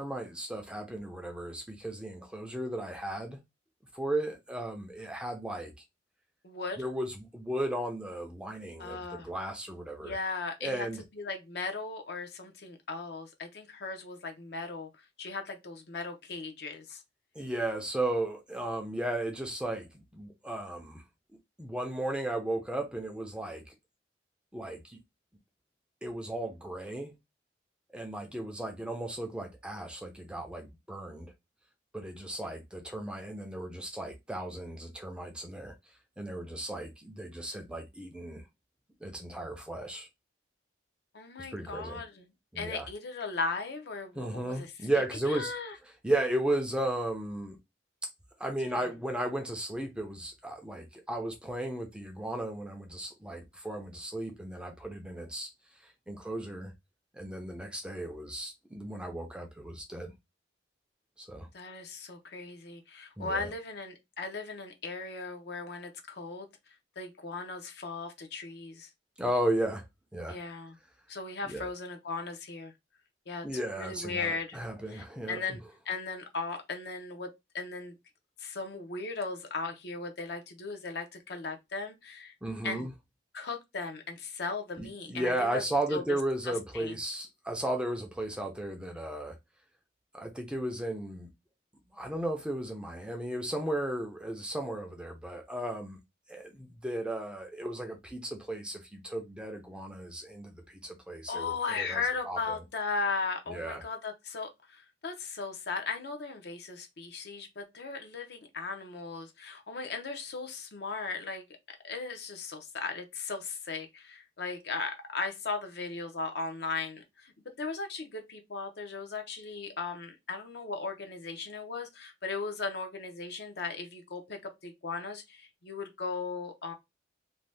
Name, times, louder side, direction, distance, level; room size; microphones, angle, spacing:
voice 1, 0.0-3.4 3.9-5.7 6.8-10.2 10.6-11.0 17.4-21.0 21.6-23.6 24.5-25.0 26.0-27.1 27.9-31.3 31.9-35.7 36.2-38.4 39.0-40.1 41.4-42.0 42.5-42.9 44.1-45.5 46.0-47.6 48.4-55.5 56.1-56.7 57.1-60.1 61.2-61.5 63.2-63.5 69.2-69.9 70.1-70.4 71.4-71.6 73.4-75.4 82.4-82.9 84.8-89.4 90.1-91.3 91.9-96.0 96.3-102.6 103.5-103.8, right 1 dB, 5° right, 0.5 m, -35 dB
voice 2, 6.4-6.8 8.8-9.3 10.0-10.9 11.1-14.9 15.2-17.0 41.1-42.3 42.6-44.7 45.3-45.8 48.7-48.9 61.5-66.5 67.0-68.9 70.3-70.8 71.1-72.7 73.3-73.5 73.8-74.6 74.9-75.6 75.9-78.0 78.4-82.3 82.6-82.9 83.3-85.6 85.9-86.0 86.4-86.9 101.3-111.4 111.8-126.7, left 4 dB, 60° left, 0.6 m, -37 dB
2.7 x 2.2 x 3.2 m
head